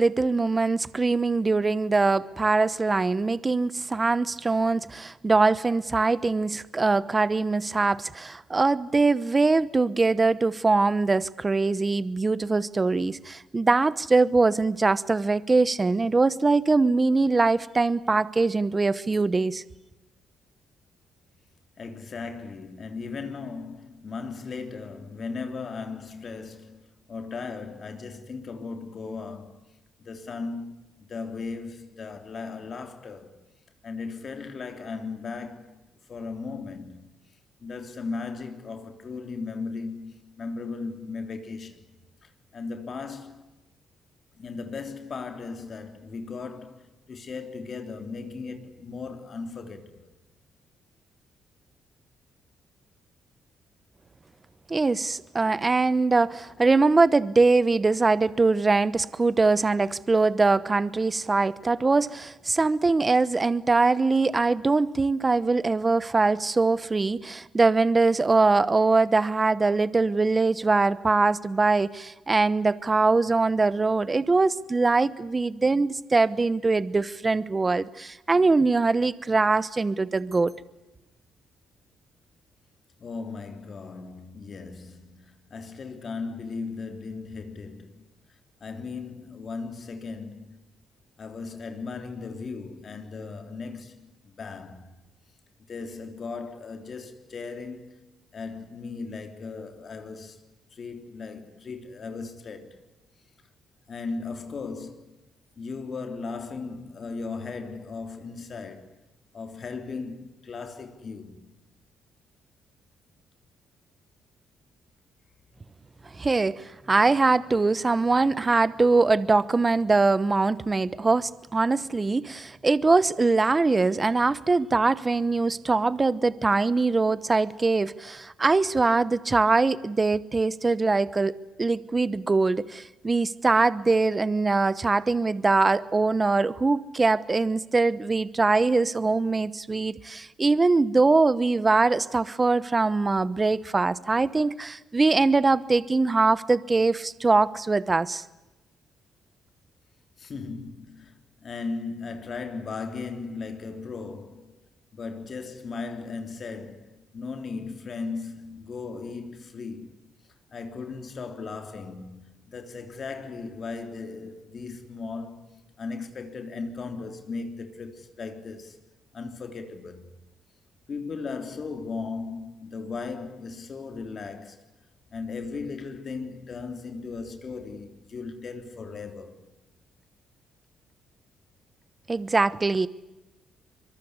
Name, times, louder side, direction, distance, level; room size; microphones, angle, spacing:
voice 1, 0.0-19.6 54.7-80.5 116.1-148.2 182.1-182.9, right 3 dB, 25° right, 1.0 m, -22 dB
voice 2, 21.8-29.7 30.0-30.8 31.1-33.4 33.8-35.8 36.1-37.0 37.6-41.9 42.2-43.4 44.3-50.1 64.2-64.3 83.0-88.0 88.6-90.6 91.2-94.9 95.7-102.8 103.9-105.2 105.6-108.9 109.3-111.4 150.2-154.6 154.9-159.9 160.5-168.8 169.1-170.0 170.9-174.6 175.1-179.4, left 4 dB, 45° left, 3.3 m, -37 dB
24.5 x 23.0 x 9.7 m
cardioid pair, 90°, 0 cm